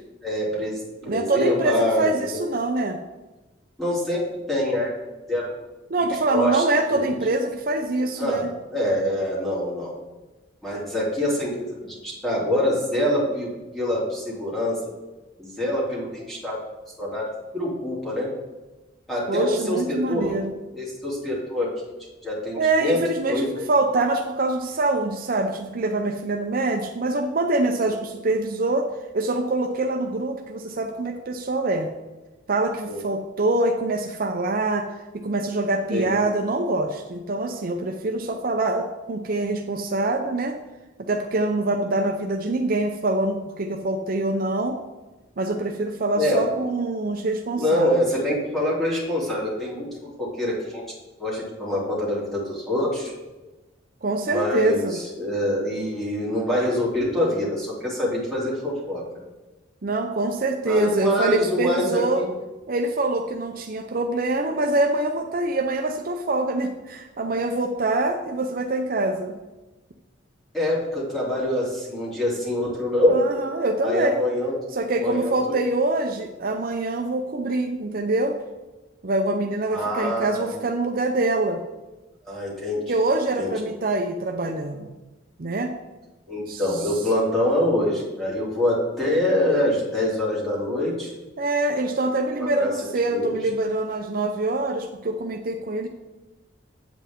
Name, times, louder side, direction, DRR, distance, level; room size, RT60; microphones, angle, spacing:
voice 1, 0.2-2.4 3.8-4.2 4.5-4.9 5.3-5.5 6.0-7.1 8.2-8.4 8.7-9.9 10.6-11.5 11.8-13.5 13.7-14.8 15.4-16.6 17.0-17.2 17.5-18.3 19.1-20.3 20.7-21.7 22.2-23.0 23.3-23.6 32.9-33.0 35.9-36.1 46.2-46.4 47.6-49.8 50.2-50.8 51.2-53.1 54.3-59.0 60.6-62.3 70.5-73.2 73.8-74.5 75.0-75.6 79.7-80.6 82.2-82.8 83.4-83.5 86.3-91.1 92.4-92.7 93.1-93.3, left 1 dB, ahead, -6 dB, 2.8 m, -25 dB
voice 2, 1.0-3.0 5.9-8.5 19.3-20.5 22.6-28.9 29.1-31.9 32.5-34.9 35.1-40.6 41.1-44.8 45.4-48.0 54.0-55.0 59.8-62.2 62.7-69.4 73.1-74.2 74.7-78.4 79.0-81.6 82.9-84.9 85.4-85.7 86.5-86.8 91.4-95.9, right 2 dB, 50° right, 4 dB, 0.6 m, -25 dB
8.2 x 8.0 x 3.6 m, 1.1 s
head